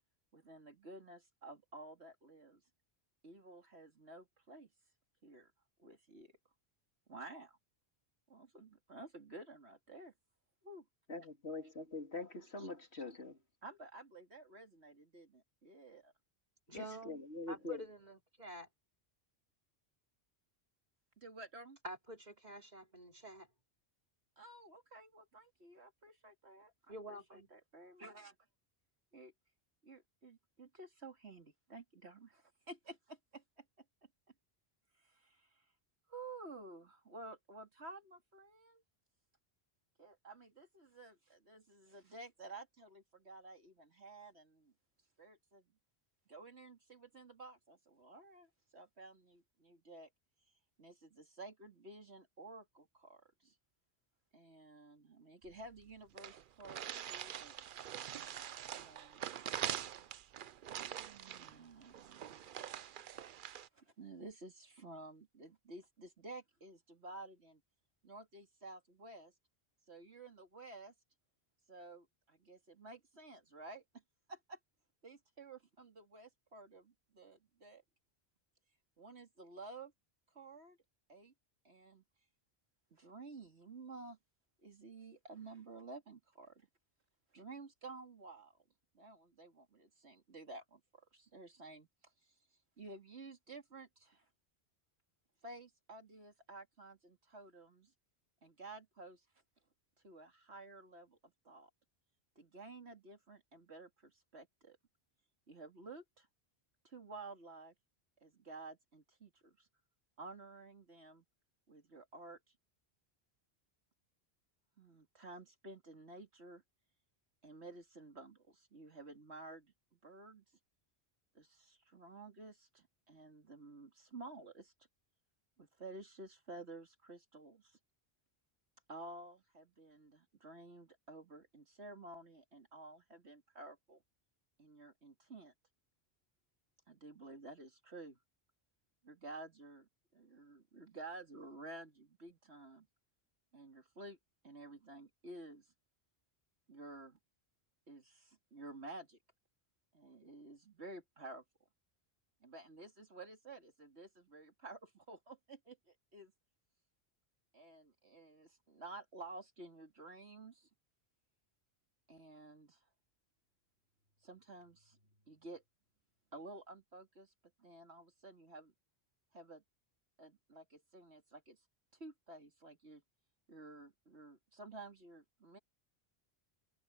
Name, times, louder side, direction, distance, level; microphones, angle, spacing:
voice 1, 0.3-2.6 3.2-4.7 5.2-5.5 5.8-6.3 7.1-7.6 8.3-10.1 10.6-10.9 12.6-13.0 13.6-16.1 17.5-17.8 21.2-21.8 24.4-28.3 29.1-29.3 29.8-33.6 35.0-35.6 36.1-38.8 40.0-44.7 45.2-45.7 46.3-50.1 50.8-53.5 54.3-58.0 58.7-59.3 60.9-62.4 63.7-67.6 68.0-69.3 69.9-70.9 71.7-73.8 74.3-74.6 75.0-77.8 79.0-79.9 80.3-80.8 81.1-81.3 81.6-82.0 82.9-84.2 84.6-86.7 87.3-88.6 88.9-91.9 92.8-94.3 95.4-97.9 98.4-99.2 100.0-101.7 102.4-104.8 105.5-106.3 106.8-107.7 108.2-109.7 110.2-111.2 111.7-112.4 114.8-116.6 117.4-120.4 121.3-124.7 125.6-127.8 128.9-134.0 134.6-135.5 136.9-138.2 139.0-142.9 143.5-144.2 144.4-145.7 146.7-147.2 147.9-149.2 149.9-151.4 152.4-156.3 157.5-160.7 162.1-162.8 164.2-165.6 166.3-167.3 167.6-168.7 169.3-169.6 170.2-171.6 172.0-173.0 173.5-175.6, right 2 dB, 85° right, 3.1 m, -53 dB
voice 2, 11.1-13.4 16.7-17.8, left 3 dB, 85° left, 3.5 m, -44 dB
voice 3, 16.7-18.7 21.8-23.5 26.9-27.5, equal, 40° right, 3.9 m, -48 dB
sound 1, 55.5-55.6 55.8-55.9 56.2-63.7, right 10 dB, 60° right, 0.7 m, -44 dB
omnidirectional pair, 1.1 m